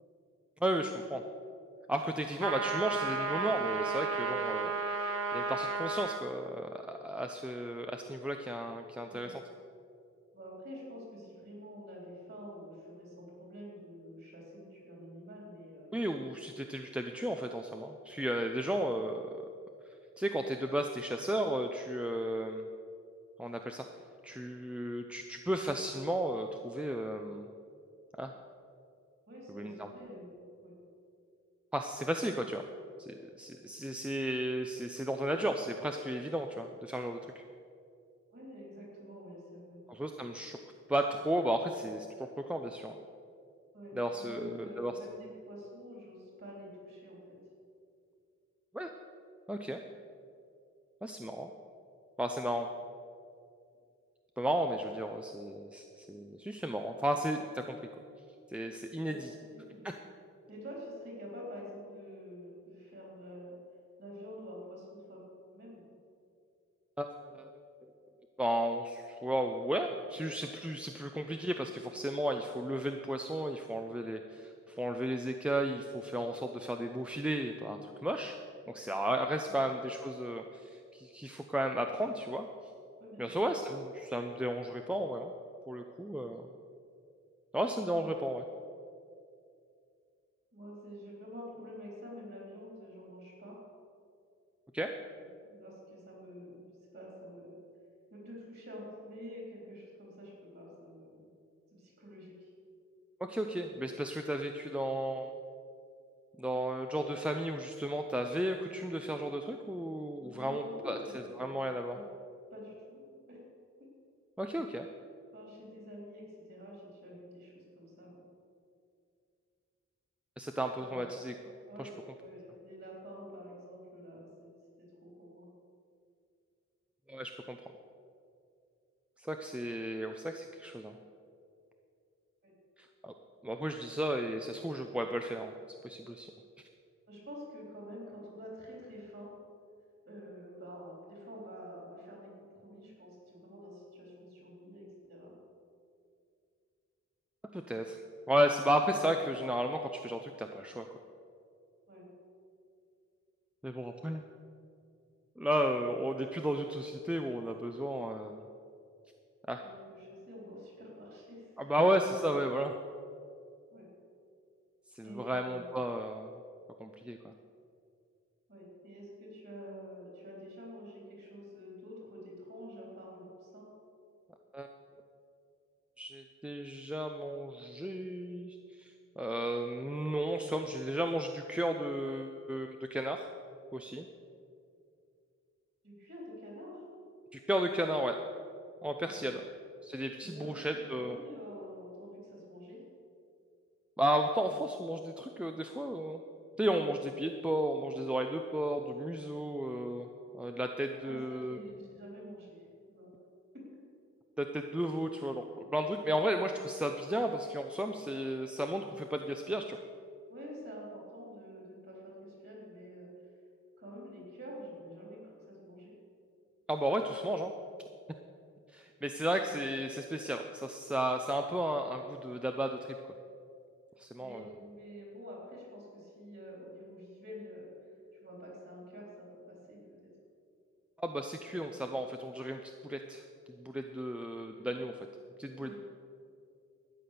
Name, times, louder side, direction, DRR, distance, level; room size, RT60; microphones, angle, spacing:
voice 1, 0.6-1.2 1.9-4.7 5.3-9.3 15.9-19.4 20.2-22.7 23.4-23.8 24.2-27.5 28.2-28.3 29.5-29.9 31.7-32.6 33.0-37.4 39.9-40.6 40.9-42.1 42.5-42.9 43.9-44.9 48.7-48.9 49.5-49.8 51.0-51.5 52.2-52.7 54.4-57.8 58.5-59.3 59.8-59.9 67.0-67.5 68.4-78.4 78.7-82.5 83.2-85.3 85.7-86.5 87.5-88.4 94.7-94.9 103.2-105.3 106.4-112.0 114.4-114.9 120.4-121.3 121.8-121.9 127.1-127.6 129.2-130.9 133.0-133.1 133.4-135.5 135.8-136.3 147.5-148.0 148.3-150.9 153.6-154.2 155.4-158.4 159.5-159.6 161.6-162.7 165.0-166.3 166.8-167.3 174.5-174.7 176.0-183.3 183.7-184.1 187.3-188.2 188.8-189.4 189.8-191.2 194.0-196.2 196.6-200.1 200.3-201.6 204.4-205.4 205.7-209.8 216.7-217.5 218.7-223.0 224.0-224.5 231.0-233.3 233.6-234.9 235.4-235.7, equal, 5° right, 4 dB, 0.4 m, -34 dB
sound 1, 2.4-6.3, right 4 dB, 65° right, 1.0 m, -33 dB
voice 2, 9.1-9.4 10.3-15.9 23.9-24.0 29.3-30.3 30.6-30.7 38.3-39.8 43.7-47.2 59.0-59.8 60.5-63.5 64.0-65.2 65.5-65.8 79.5-79.6 83.0-83.6 87.8-88.2 90.5-93.6 95.1-96.7 96.9-97.6 98.1-101.3 101.8-102.5 110.2-112.0 112.5-113.0 113.3-113.4 115.3-116.2 116.5-118.2 120.8-121.1 121.7-124.5 124.8-125.5 132.4-132.5 137.1-139.3 140.1-145.3 151.9-152.1 159.6-161.5 163.7-163.9 165.0-165.9 168.5-173.7 185.8-186.8 189.0-189.5 190.2-192.8 201.0-203.1 210.3-213.1 213.8-215.9 224.2-227.6 228.2-230.1 234.6-234.7 235.6-235.8, equal, 45° right, -2 dB, 3.8 m, -48 dB
12.5 x 9.5 x 6.8 m, 2.4 s
head